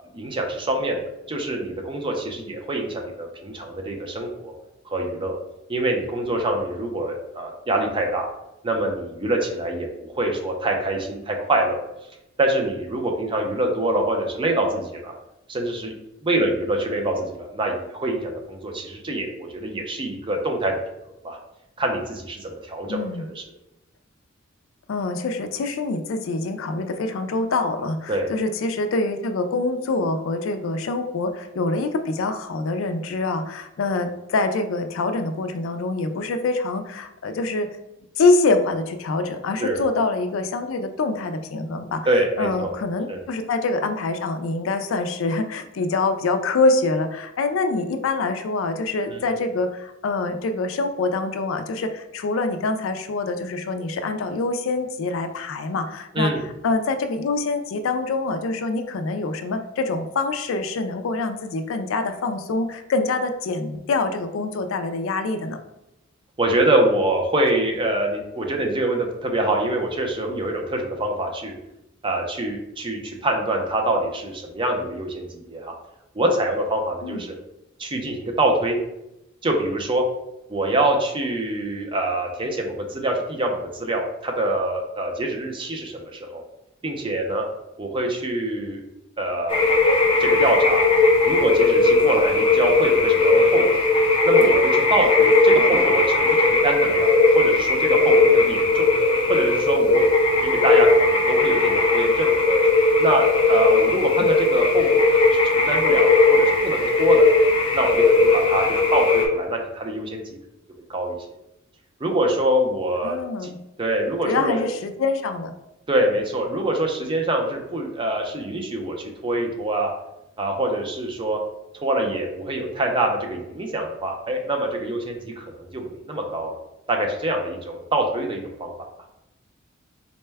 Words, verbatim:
影响是双面的，就是你的工作其实也会影响你的平常的这个生活和娱乐，因为你工作上面如果啊压力太大，那么你娱乐起来也不会说太开心、太快乐。但是你如果平常娱乐多了，或者是累到自己了，甚至是为了娱乐去累到自己了，那也会影响到工作。其实这也我觉得也是一个动态的平衡吧，看你自己是怎么调整，我觉得是。嗯，确实，其实你自己已经考虑得非常周到了，就对，是其实对于这个工作和这个生活有了一个比较好的认知啊。那在这个调整的过程当中，也不是非常呃，就是机械化的去调整，而是做是，到了一个相对的动态的平衡吧。对，没嗯，可错，能就是是在这个安排上，你应该算是比较比较科学了。哎，那你一般来说啊，就是在嗯这个呃这个生活当中啊，就是除了你刚才说的，就是说你是按照优先级来排嘛，那嗯。呃在这个优先级当中啊，就是说你可能有什么这种方式是能够让自己更加的放松，更加的减掉这个工作带来的压力的呢？我觉得我会，呃，你我觉得你这个问的特别好，因为我确实有一种特殊的方法去，呃，去去去判断它到底是什么样的一个优先级别哈。我采用的方法呢，就嗯是去进行一个倒推，就比如说我要去呃填写某个资料，去递交某个资料，它的呃截止日期是什么时候，并且呢，我会去呃这个调查，如果截止日期过了还没交，会有一个什么样的后果。那么我会去倒推这个后果的承承担能力，或者是说这个后果的严重，或者是说我，因为大家可能都会有这种拖延症，那呃我如果判断这个后果是承担不了的，或者是不能拖的，那我就可能把它这个倒推回来，那它的优先级可能就会高一些。如果说我嗯，对，如果主要还是说我时间上的。对，没错。如果说时间上是不呃是允许我去拖一拖啊啊，或者是说拖了也不会有太大的这个影响的话，哎，那么这个优先级可能就没那么高了，大概是这样的一种倒推的一种方法吧。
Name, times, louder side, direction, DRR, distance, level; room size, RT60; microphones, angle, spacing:
voice 1, 0.1-1.0 1.3-4.5 4.9-5.3 5.7-8.3 8.6-11.8 12.4-15.1 15.5-15.9 16.2-20.8 21.2-21.4 21.8-23.4 28.1-28.3 39.6-39.8 42.1-42.7 43.1-43.2 49.1-49.2 56.1-56.4 66.4-71.6 72.0-75.7 76.1-77.3 77.8-78.8 79.4-80.0 80.5-86.4 86.8-87.4 87.8-88.8 89.2-89.6 90.2-90.8 91.2-93.7 94.2-98.9 99.3-100.1 100.4-102.4 103.0-107.3 107.7-110.2 110.9-111.2 112.0-113.5 113.8-114.6 115.9-119.9 120.4-121.4 121.8-126.6 126.9-128.7, right 1 dB, 25° right, 2 dB, 0.5 m, -25 dB
voice 2, 22.9-23.2 24.9-37.7 38.2-42.1 42.4-56.3 56.6-65.6 77.0-77.2 95.5-95.8 104.2-104.3 113.0-113.6 114.2-115.5, left 3 dB, 75° left, 8 dB, 0.4 m, -25 dB
sound 1, 89.5-109.3, left 3 dB, 30° left, 0.7 m, -18 dB
4.1 x 2.2 x 3.3 m, 0.88 s
head